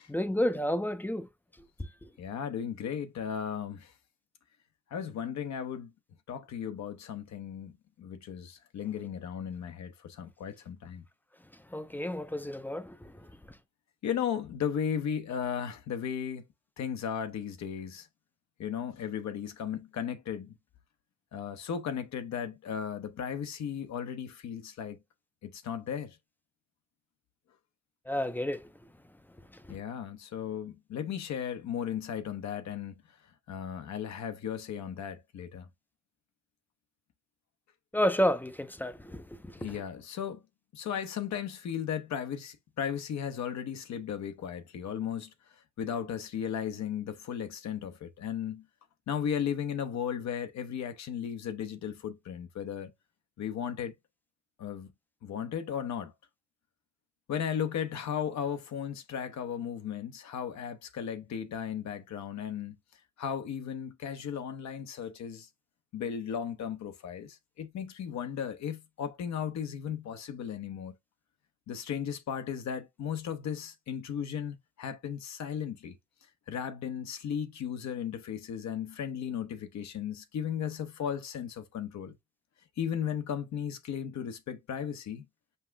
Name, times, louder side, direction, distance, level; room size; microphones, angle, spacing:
voice 1, 0.1-1.3 1.8-1.9 11.7-13.3 28.1-28.7 29.6-29.8 37.9-39.7, equal, 5° left, 0.5 m, -31 dB
voice 2, 2.2-3.9 4.9-5.9 6.3-11.0 14.0-16.4 16.8-18.1 18.6-20.6 21.3-25.0 25.4-26.2 29.7-32.9 33.5-35.7 39.6-40.4 40.7-48.6 49.1-52.9 53.4-53.9 54.6-54.9 55.2-56.1 57.3-62.8 63.2-65.5 65.9-70.9 71.7-76.0 76.5-82.1 82.8-85.2, left 8 dB, 65° left, 0.9 m, -35 dB
5.5 x 2.5 x 3.4 m
cardioid pair, 90°, 30 cm